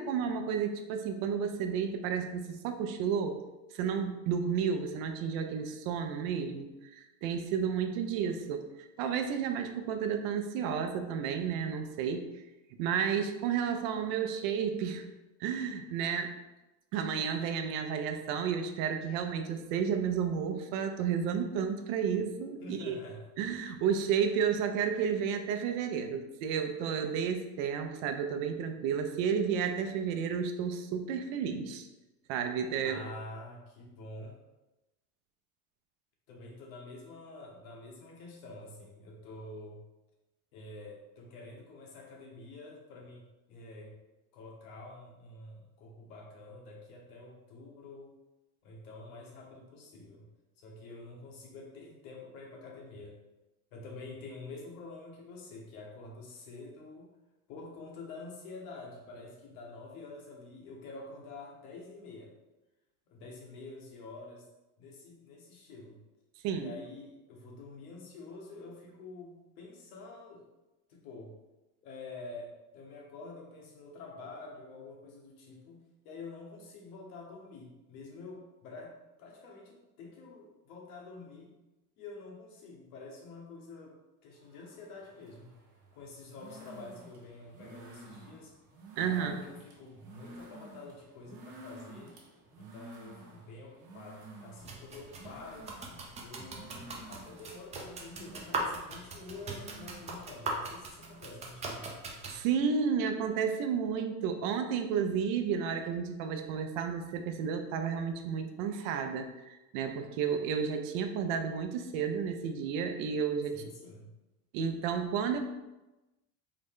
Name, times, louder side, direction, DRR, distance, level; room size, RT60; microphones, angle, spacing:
voice 1, 0.0-3.4 3.7-12.2 12.8-15.1 15.4-16.3 16.9-23.0 23.4-31.9 32.3-33.0 66.4-66.7 89.0-89.4 102.3-113.6 114.5-115.4, right 7 dB, 70° right, 7 dB, 0.6 m, -32 dB
voice 2, 22.6-23.2 32.8-34.4 36.3-39.8 40.5-43.2 43.5-43.9 44.3-48.1 48.6-50.3 50.6-53.2 53.7-57.1 57.5-62.3 63.1-64.5 64.8-66.0 66.6-70.5 70.9-71.3 71.8-81.5 82.0-84.0 84.2-85.5 85.9-88.5 88.9-92.2 92.6-95.7 96.2-101.9 113.5-114.1, left 3 dB, 80° left, -1 dB, 1.1 m, -47 dB
sound 1, 84.4-101.3, right 2 dB, 45° right, 0.9 m, -53 dB
sound 2, 94.6-102.4, right 2 dB, 15° right, 0.4 m, -40 dB
3.8 x 2.1 x 3.5 m, 1.0 s
supercardioid pair, 120°, 43 cm